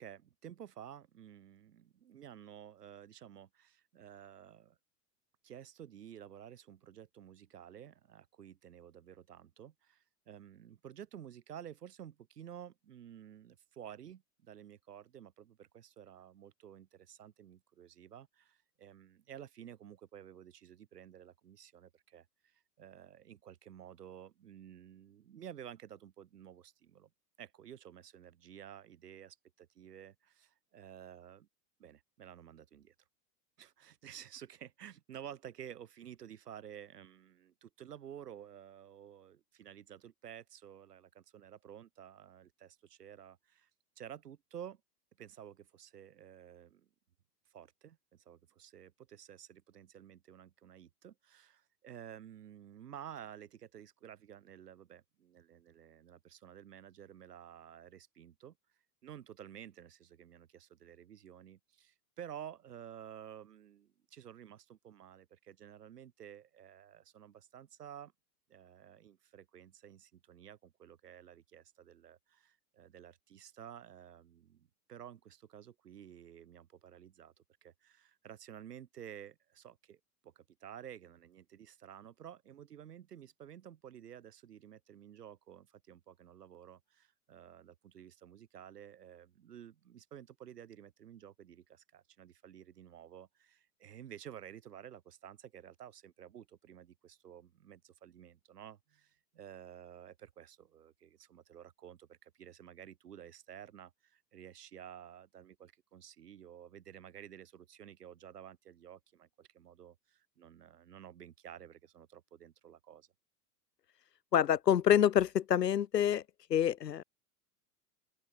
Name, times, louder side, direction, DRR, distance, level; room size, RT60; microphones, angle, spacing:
voice 1, 0.0-4.8 5.4-27.1 27.4-31.5 31.8-32.9 33.6-43.7 44.0-44.8 45.2-46.9 47.5-58.6 59.0-68.1 68.5-77.3 77.6-113.1, right 9 dB, 75° right, 5.4 m, -52 dB
voice 2, 114.3-116.2 116.5-117.0, left 9 dB, 80° left, 1.3 m, -27 dB
open air
hypercardioid pair, 105°, 48 cm